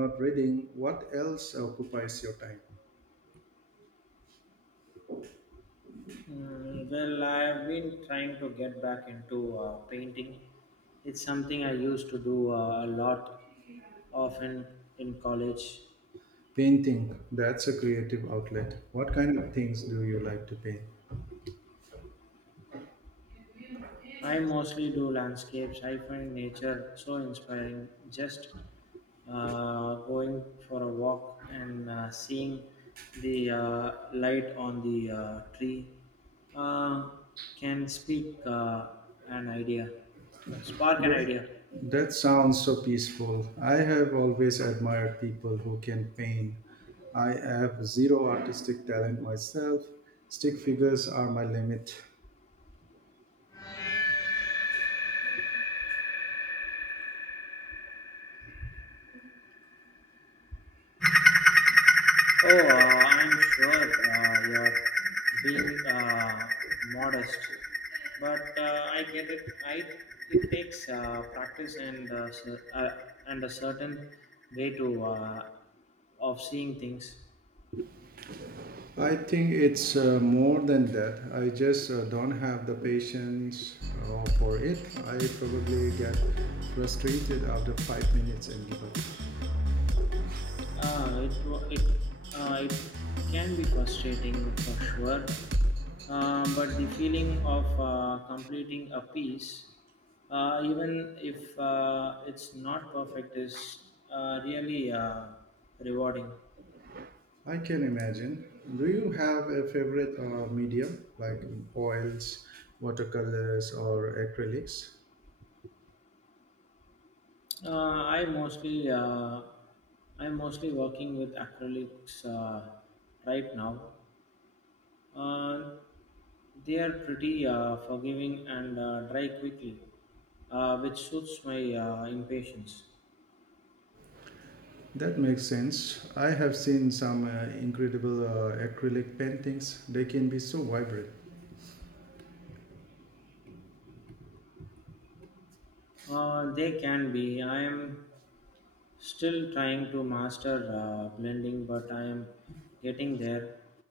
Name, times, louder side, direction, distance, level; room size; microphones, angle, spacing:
voice 1, 0.0-2.6 5.0-5.3 5.8-6.9 13.7-14.0 16.6-21.5 21.9-22.1 22.7-22.9 23.6-24.3 25.6-25.8 27.6-27.7 29.4-29.6 31.6-31.8 32.4-32.5 33.0-33.2 37.4-37.6 38.4-38.6 39.2-39.3 40.3-41.2 41.7-46.6 47.0-49.9 50.3-52.1 54.7-54.8 55.2-55.6 61.7-61.8 65.4-65.7 66.6-67.1 67.9-68.2 70.3-70.6 77.7-89.2 89.7-89.9 90.3-90.5 92.3-92.6 101.4-101.5 103.0-103.2 103.5-103.7 106.6-107.2 107.4-114.9 134.0-142.9 143.4-144.1 144.6-144.7 145.2-145.3 146.0-146.1, right 2 dB, 45° right, 1.0 m, -31 dB
voice 2, 6.3-10.4 11.0-13.2 14.1-14.6 15.0-15.8 24.2-28.4 29.3-30.4 30.7-31.2 31.5-32.6 33.1-35.8 36.5-37.1 37.6-38.9 39.3-39.9 40.6-41.4 62.4-64.8 65.4-66.5 66.8-67.4 68.2-69.8 70.5-70.6 70.9-73.0 73.3-74.0 74.5-75.4 76.2-77.1 90.8-91.9 92.3-92.7 93.3-95.3 96.1-99.6 100.3-103.8 104.1-105.3 105.8-106.3 117.6-119.4 120.2-122.6 123.2-123.9 125.1-125.7 126.6-129.8 130.5-132.8 146.1-148.0 149.0-152.3 152.8-153.5, left 2 dB, 35° left, 3.7 m, -33 dB
sound 1, 53.6-59.6, left 3 dB, 20° left, 3.0 m, -33 dB
sound 2, 61.0-72.3 72.7-72.9 73.3-73.4 73.9-74.0, equal, ahead, 2.1 m, -25 dB
sound 3, 83.8-97.8, equal, 70° right, 6.1 m, -31 dB
28.0 x 27.5 x 6.2 m
head